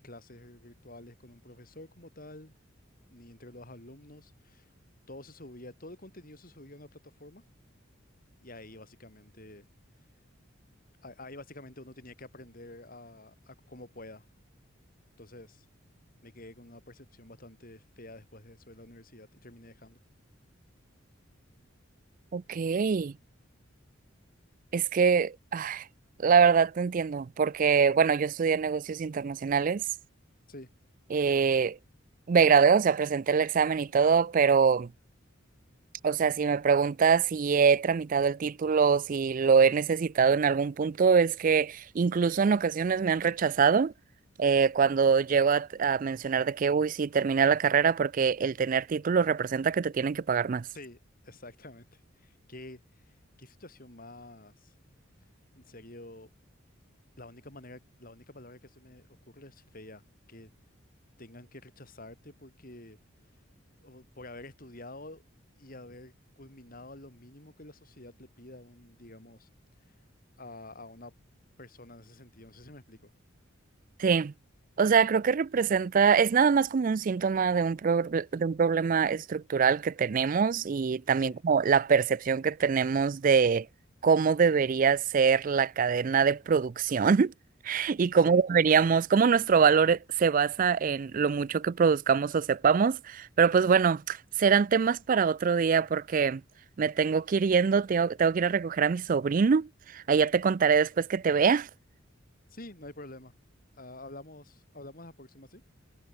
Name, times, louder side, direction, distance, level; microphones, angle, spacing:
voice 1, 0.0-2.6 3.1-4.7 5.1-7.4 8.4-9.7 11.0-14.3 15.2-15.7 16.2-20.0 30.5-30.7 50.7-54.7 55.5-56.3 57.2-60.5 61.2-63.0 63.8-65.2 65.6-69.5 69.8-70.0 70.4-71.1 71.6-73.1 81.2-81.3 88.1-88.4 102.5-103.3 103.7-105.6, left 2 dB, 45° left, 5.6 m, -49 dB
voice 2, 22.3-23.1 24.7-25.9 26.2-29.8 31.1-31.8 32.3-34.9 36.0-43.9 44.4-50.7 74.0-74.3 74.8-83.7 84.0-87.3 87.6-96.4 96.8-101.7, right 6 dB, 40° right, 0.4 m, -24 dB
head